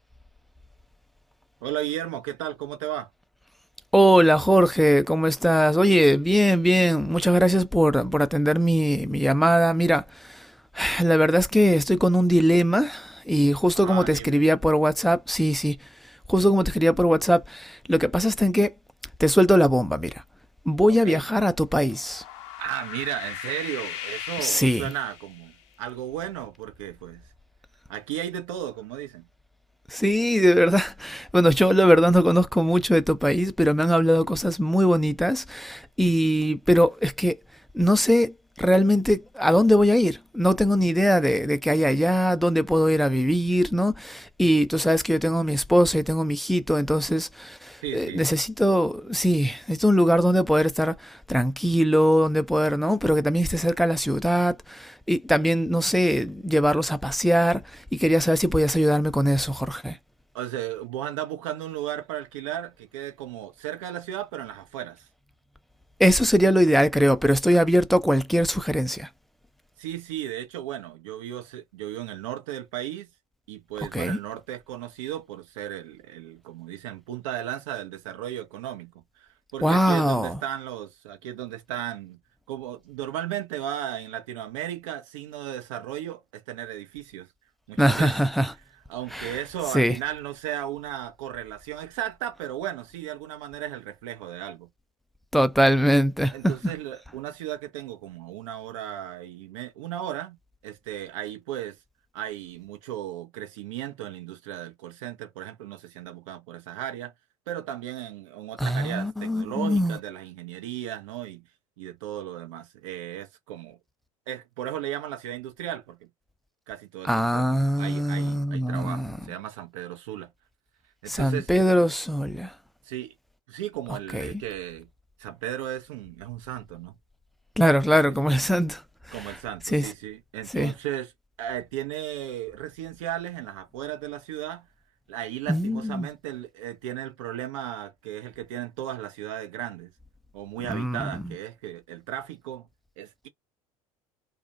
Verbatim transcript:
Hola Guillermo, ¿qué tal? ¿Cómo te va? Hola Jorge, ¿cómo estás? Oye, bien, bien, muchas gracias por, por atender mi, mi llamada. Mira, la verdad es que estoy con un dilema y justo como Ah, te dime. escribía por WhatsApp, sí, sí, justo como te escribía por WhatsApp, lo que pasa está en que te suelto la bomba, mira. Voy a Ok. viajar a tu país. Ah, mira, en serio, eso Sí, suena como algo bueno porque pues aquí hay de todo, como dicen. sí, de verdad. Bueno, yo la verdad no conozco mucho de tu país, pero me han hablado cosas muy bonitas y pero es que no sé realmente a dónde voy a ir. No tengo ni idea de, de qué hay allá, dónde puedo ir a vivir, ¿no? Y tú sabes que yo tengo a mi esposa y tengo a mi hijito, entonces Sí, eh, sí. necesito, sí, necesito un lugar donde poder estar tranquilo, donde poder, ¿no? Pero que también esté cerca de la ciudad y también, no sé, llevarlos a pasear y quería saber si podías ayudarme con eso, Jorge. O sea, vos andás buscando un lugar para alquilar que quede como cerca de la ciudad, pero en las afueras. Eso sería lo ideal, creo, pero estoy abierto a cualquier sugerencia. Sí, sí, de hecho, bueno, yo vivo, ce- yo vivo en el norte del país y pues Ok, bueno, el norte es conocido por ser el, el, como dicen, punta de lanza del desarrollo económico, porque aquí es donde wow, están los, aquí es donde están, como normalmente va en Latinoamérica, signo de desarrollo es tener edificios, muchas veces, aunque eso al sí, final no sea una correlación exacta, pero bueno, sí, de alguna manera es el reflejo de algo. totalmente. Entonces, la- una ciudad que tengo como a una hora y me- una hora, este, ahí pues hay mucho crecimiento en la industria del call center, por ejemplo, no sé si andas buscando por esas áreas, pero también en, en otras áreas tecnológicas, Ah, de las ingenierías, ¿no? Y, y de todo lo demás. Eh, es como, es, por eso le llaman la ciudad industrial, porque casi todo el tiempo hay, hay, hay trabajo. Se ah, llama San Pedro Sula. San Entonces, Pedro Sola. sí, sí, como Ok, el, el que San Pedro es un, es un santo, ¿no? claro, claro, como el santo. Como el santo, Sí, sí, sí, sí. sí. Entonces, eh, tiene residenciales en las afueras de la ciudad. Ahí, Mm, lastimosamente, el- eh, tiene el problema que es el que tienen todas las ciudades grandes o muy habitadas, mm. que es que el tráfico es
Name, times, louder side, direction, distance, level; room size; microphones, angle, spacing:
voice 1, 1.6-3.1 13.7-14.5 20.9-21.3 22.6-27.3 27.9-29.3 47.8-48.3 60.3-65.1 69.8-73.1 73.5-82.2 82.5-87.3 87.7-88.3 88.9-94.7 96.3-100.4 100.6-101.8 102.1-107.1 107.5-111.5 111.8-113.8 114.3-116.1 116.7-117.5 117.8-120.3 121.0-121.5 122.8-123.1 123.5-124.9 125.2-126.9 128.1-128.2 129.1-131.1 131.4-134.7 135.1-139.9 140.3-142.7 143.0-143.3, right 12 dB, 65° right, 0.7 m, -35 dB
voice 2, 3.9-10.5 10.7-15.8 16.3-18.7 19.2-20.2 20.7-22.2 24.4-24.8 29.9-37.4 37.7-60.0 66.0-69.1 73.9-74.2 79.6-80.4 87.8-88.5 89.1-89.4 89.7-89.9 95.3-96.5 108.6-110.0 117.1-119.1 121.1-122.5 124.1-124.3 127.6-128.8 129.7-129.9 130.5-130.7 135.5-136.1 140.7-141.4, equal, ahead, 0.3 m, -21 dB
sound 1, 21.8-25.5, left 11 dB, 55° left, 0.6 m, -38 dB
2.4 x 2.1 x 2.6 m
figure-of-eight pair, 70°, 18 cm